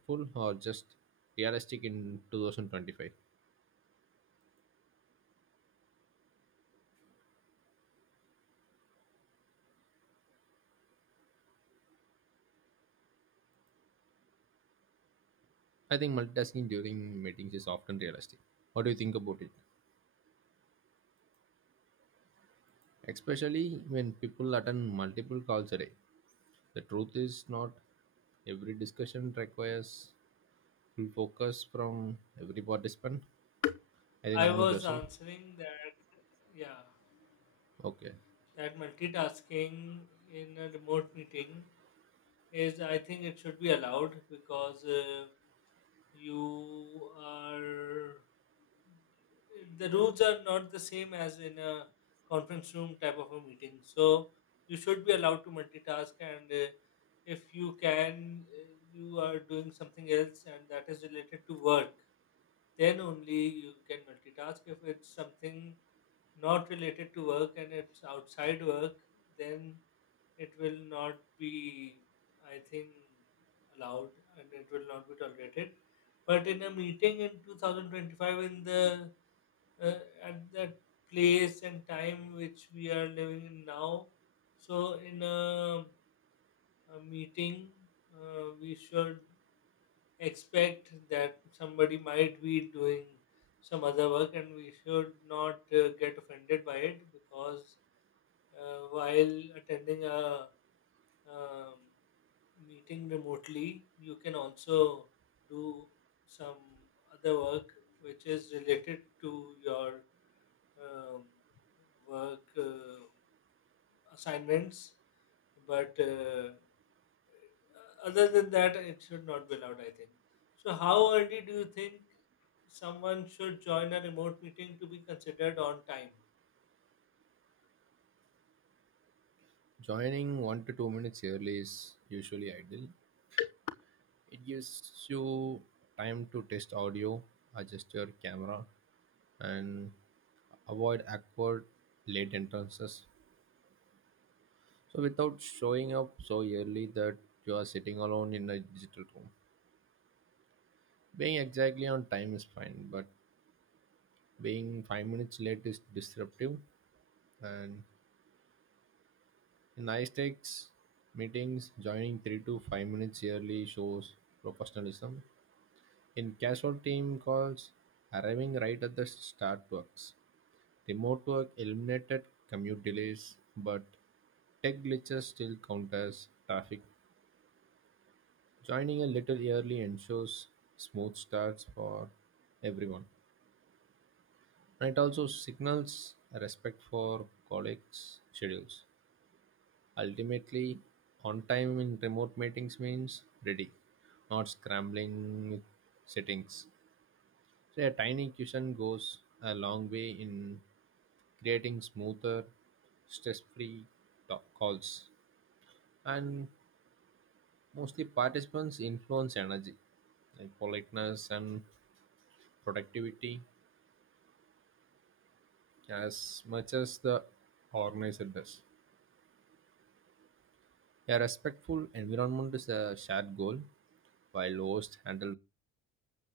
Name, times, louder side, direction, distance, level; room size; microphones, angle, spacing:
voice 1, 0.1-0.8 1.4-3.1 15.9-18.3 18.7-19.5 23.0-25.9 26.9-27.7 28.5-30.1 31.0-33.2 34.2-35.0 37.8-38.2 129.9-132.9 134.3-135.6 136.0-137.2 137.5-138.6 139.4-139.9 140.7-141.6 142.1-143.0 144.9-147.1 147.5-149.3 151.1-153.1 154.4-156.6 157.4-157.8 159.8-160.7 161.1-164.1 164.4-165.2 166.2-167.7 168.1-170.1 170.9-172.2 172.5-173.8 174.6-176.7 178.6-180.5 180.8-182.1 182.6-183.0 184.8-187.2 187.5-188.8 190.0-190.8 191.2-193.7 194.3-195.6 196.1-196.7 197.8-200.6 201.4-202.5 203.1-203.8 204.3-205.1 206.0-206.5 207.7-209.8 210.4-211.6 212.7-213.4 215.9-217.3 217.7-218.6 221.1-223.7 224.3-225.3, right 7 dB, 45° right, 1.0 m, -36 dB
voice 2, 34.3-35.9 36.5-36.8 38.6-41.6 42.5-45.3 46.2-48.2 49.5-51.9 52.3-54.2 54.7-56.8 57.3-58.7 58.9-61.9 62.8-65.7 66.4-68.9 69.4-69.8 70.4-71.9 72.4-72.9 73.8-74.1 74.4-75.7 76.3-79.1 79.8-80.8 81.1-84.0 84.7-85.9 86.9-87.7 88.1-89.2 90.2-93.1 93.7-97.6 98.5-100.5 101.3-101.8 102.6-105.1 105.5-105.8 106.4-106.8 107.2-107.7 108.0-110.0 110.8-111.3 112.1-113.1 114.2-114.9 115.7-116.6 117.7-119.9 120.6-122.0 122.8-126.1 133.4-133.5, left 12 dB, 80° left, 1.2 m, -34 dB
20.5 x 8.1 x 3.1 m
cardioid pair, 90°, 30 cm